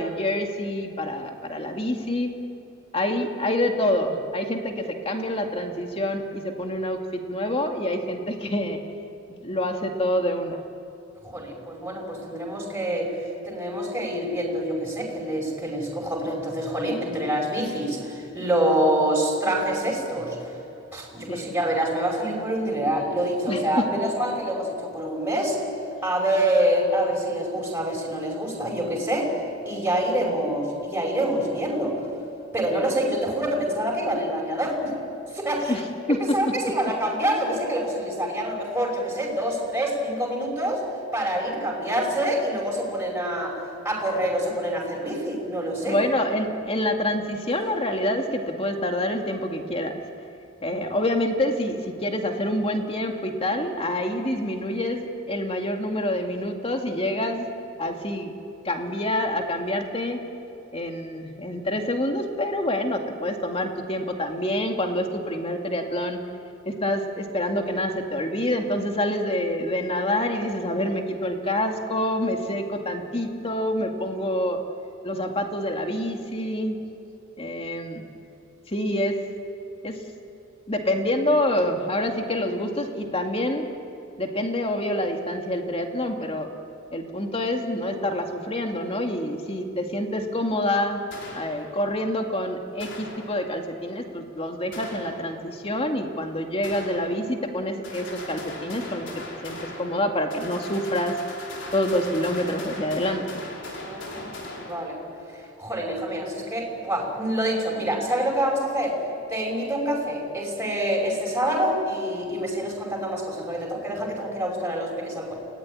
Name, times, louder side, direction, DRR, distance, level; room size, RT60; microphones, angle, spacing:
voice 1, 0.0-2.3 2.9-8.8 9.3-10.6 21.3-21.5 23.5-23.6 32.7-32.8 35.7-35.8 36.1-36.2 45.8-50.0 50.6-57.5 57.8-58.3 58.6-60.2 60.7-66.2 66.7-74.6 75.0-76.8 77.4-78.0 78.7-79.2 79.8-80.0 80.7-83.7 84.2-86.5 86.9-91.0 91.3-101.2 101.7-103.4, left 1 dB, 30° left, 3 dB, 2.4 m, -27 dB
voice 2, 11.2-13.2 13.4-20.5 20.9-25.6 26.0-29.3 29.7-32.0 32.5-34.9 35.3-35.8 36.1-40.8 41.1-43.6 43.8-46.0 103.8-104.3 104.6-105.0 105.3-108.9 109.3-115.3, right 1 dB, 10° right, -2 dB, 5.8 m, -26 dB
sound 1, 91.1-92.1 92.8-93.8 94.7-95.7 96.6-97.6 97.8-105.4, left 2 dB, 65° left, 4.3 m, -39 dB
29.0 x 18.5 x 10.0 m, 2.8 s
head